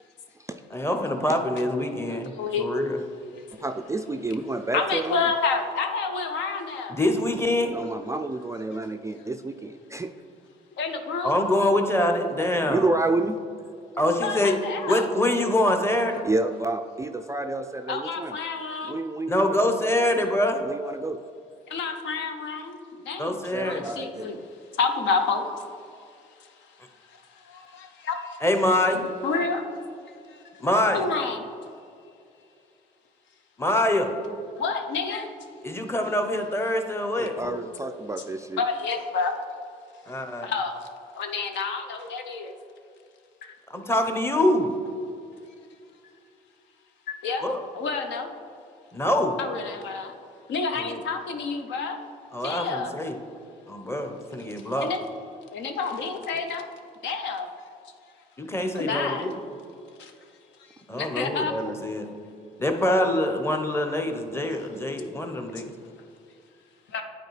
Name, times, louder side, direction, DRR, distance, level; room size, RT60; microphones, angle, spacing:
voice 1, 0.7-3.0 6.9-7.7 11.2-12.9 14.0-14.5 14.8-16.2 19.3-20.6 23.2-23.9 28.4-29.0 30.6-31.1 33.6-34.1 35.6-37.6 40.1-40.5 43.7-44.7 47.4-47.6 48.9-49.4 50.8-51.0 52.3-53.1 53.7-54.9 58.4-59.3 60.9-62.1 62.6-65.7, left 1 dB, 15° left, 5 dB, 0.8 m, -25 dB
voice 2, 3.5-5.2 7.7-10.1 12.6-13.4 16.2-18.4 18.8-19.7 20.6-21.2 23.5-24.3 37.2-38.6, right 2 dB, 15° right, 6 dB, 0.3 m, -29 dB
voice 3, 4.7-6.9 10.8-11.4 14.2-15.1 17.9-19.0 21.7-22.8 23.1-24.4 24.8-25.4 27.5-28.2 28.9-29.6 30.9-31.4 34.6-35.3 38.6-39.3 40.4-40.8 41.2-42.5 47.1-47.4 47.7-48.3 49.4-50.1 50.5-52.0 52.4-52.9 54.7-55.0 55.5-56.6 57.0-57.5 58.8-59.2 61.0-61.5 66.9-67.0, left 5 dB, 70° left, 5 dB, 0.7 m, -29 dB
9.1 x 4.3 x 3.2 m, 2.4 s
supercardioid pair, 55°, 20 cm